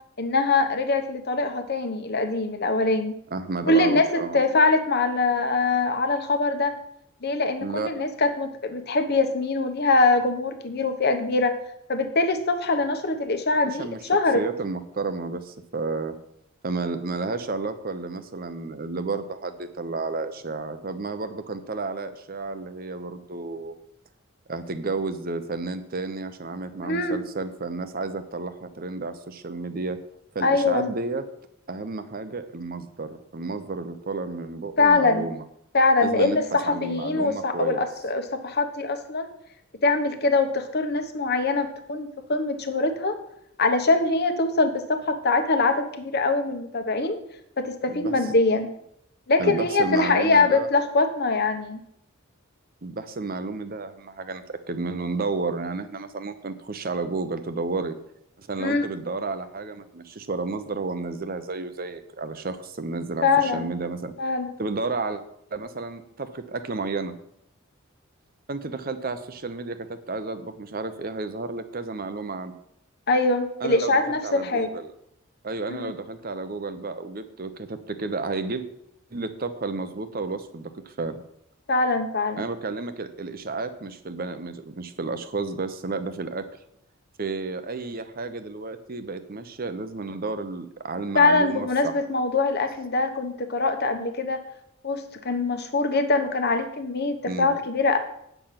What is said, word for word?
إنها رجعت لطريقها تاني القديم الأولاني. احمد كل الناس رأوف اه. اتفاعلت مع ال- آه، على الخبر ده. ليه؟ لأن كل لا. الناس كانت مت- بتحب ياسمين وليها جمهور كبير وفئة كبيرة، فبالتالي الصفحة اللي نشرت الإشاعة عشان من دي الشخصيات اتشهرت. المحترمة بس ف فما ما لهاش علاقة اللي مثلا اللي برضه حد يطلع عليها إشاعة. طب ما برضه كان طلع عليها إشاعة اللي هي برضه هتتجوز فنان تاني عشان عملت معاه مم. مسلسل، فالناس عايزة تطلعها ترند على السوشيال ميديا. فالإشاعات أيوه ديت أهم حاجة المصدر، المصدر اللي طالع من بق فعلا المعلومة. فعلا، لازم لأن نبحث عن الصحفيين المعلومة والصح... والأص- كويس. والصفحات دي أصلا بتعمل كده وبتختار ناس معينة بتكون في قمة شهرتها علشان هي توصل بالصفحة بتاعتها لعدد كبير قوي من المتابعين فتستفيد البحث ماديا. لكن البحث هي في المعلومي الحقيقة ده بتلخبطنا يعني. البحث المعلومي ده أهم حاجة نتأكد منه، ندور. يعني إحنا مثلا ممكن تخش على جوجل تدوري، مثلا لو أنت مم. بتدوري على حاجة ما تمشيش ورا مصدر هو منزلها زيه زيك، على شخص منزل على السوشيال فعلا ميديا مثلا. أنت فعلا. بتدوري على مثلا طبخة أكلة معينة، فأنت دخلت على السوشيال ميديا كتبت عايز أطبخ مش عارف إيه، هيظهر لك كذا معلومة عنه. أيوه أنا لو الإشاعات دخلت نفس على الحاجة. جوجل أيوه أنا لو مم. دخلت على جوجل بقى وجبت وكتبت كده هيجيب لي الطبخة المظبوطة والوصف الدقيق فعلا. فعلا انا فعلا. بكلمك ال- الاشاعات مش في البنا... مش مش في الاشخاص بس، لا ده في الاكل، في اي حاجه دلوقتي بقت ماشيه لازم ندور ال- على فعلا المعلومه بمناسبة الصح. موضوع الأكل ده كنت قرأت قبل كده بوست كان مشهور جدا وكان عليه كمية تفاعل امم كبيرة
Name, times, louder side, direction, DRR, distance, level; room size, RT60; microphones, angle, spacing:
voice 1, 0.2-3.1 3.7-6.7 7.2-11.5 11.9-14.4 26.8-27.2 30.4-30.9 34.8-35.3 35.7-39.3 39.8-43.2 43.6-47.2 47.6-48.7 49.3-51.8 58.6-58.9 63.2-63.6 64.2-64.5 73.1-74.7 75.7-75.9 81.7-82.4 91.1-94.4 94.8-98.0, left 3 dB, 50° left, 8 dB, 1.1 m, -23 dB
voice 2, 3.3-4.4 7.6-7.9 13.6-14.0 14.3-16.1 16.6-23.7 24.5-30.0 30.3-31.2 31.7-35.4 36.0-36.4 36.6-37.8 47.9-48.1 49.4-50.7 52.8-57.9 58.4-64.1 64.6-65.2 65.5-67.1 68.5-72.5 73.6-74.9 75.4-78.6 79.1-81.2 82.4-86.5 87.2-91.9 97.2-97.5, right 3 dB, 45° right, 11 dB, 0.8 m, -32 dB
9.0 x 6.9 x 5.8 m, 0.75 s
head